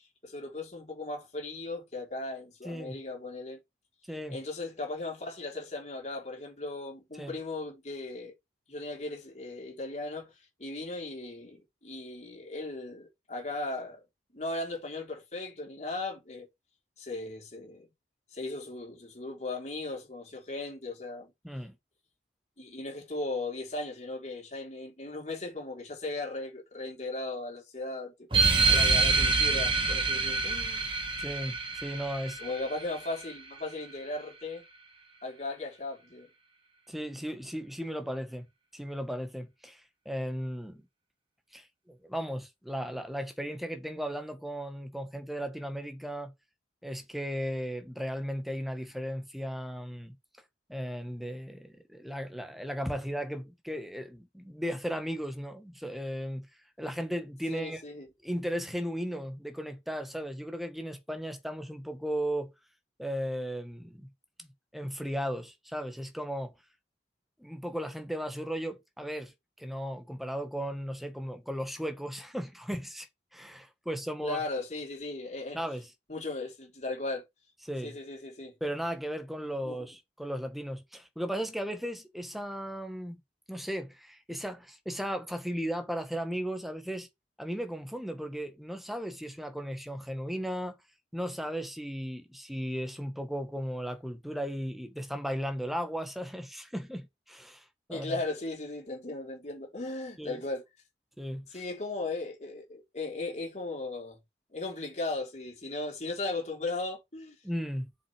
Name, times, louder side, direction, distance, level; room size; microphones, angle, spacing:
voice 1, 0.2-3.6 4.3-8.3 8.7-14.0 14.3-16.5 17.0-17.9 18.3-21.3 22.6-31.0 32.4-34.6 35.2-36.3 57.5-58.1 74.2-75.6 76.1-77.3 77.8-78.5 79.6-79.9 97.9-100.6 101.5-104.2 104.5-107.4, left 2 dB, 40° left, 3.9 m, -37 dB
voice 2, 21.4-21.7 31.2-32.4 36.9-38.5 38.7-40.8 41.5-46.3 46.8-50.1 50.7-56.4 56.8-57.8 58.2-62.5 63.0-64.1 64.4-66.5 67.4-73.1 73.3-74.4 75.5-75.9 77.6-78.0 78.6-83.2 83.5-87.1 87.4-90.7 91.1-98.2 100.2-100.4 101.2-101.6 107.4-108.1, equal, ahead, 1.6 m, -36 dB
Jingle all the way, 28.3-33.3, right 3 dB, 30° right, 1.7 m, -26 dB
7.0 x 5.6 x 4.8 m
head